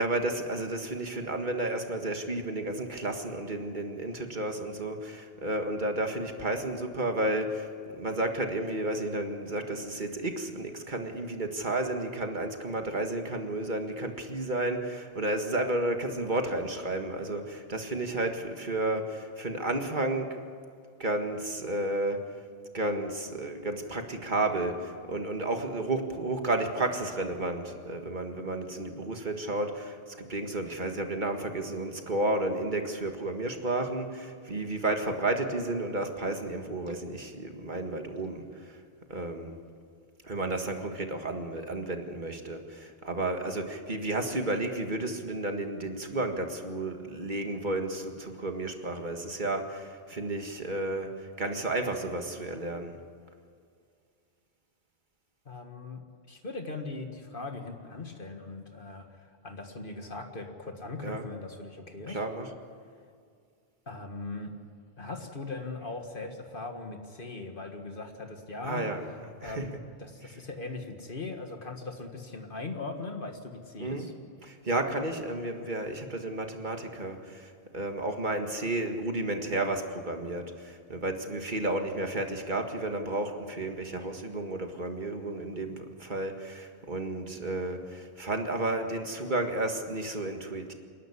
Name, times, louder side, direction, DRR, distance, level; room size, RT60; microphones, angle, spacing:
voice 1, 0.0-7.7 8.0-20.5 21.0-22.4 22.7-38.8 39.1-39.6 40.2-53.0 61.0-61.3 62.1-62.5 68.6-69.7 70.2-70.4 73.8-74.1 74.4-90.7, right 2 dB, 50° right, 5 dB, 2.0 m, -32 dB
voice 2, 55.5-62.2 63.9-64.5 65.0-68.8 69.4-69.7 70.0-74.1, left 3 dB, 55° left, 4 dB, 1.9 m, -39 dB
27.5 x 12.0 x 9.9 m, 2.2 s
omnidirectional pair, 1.1 m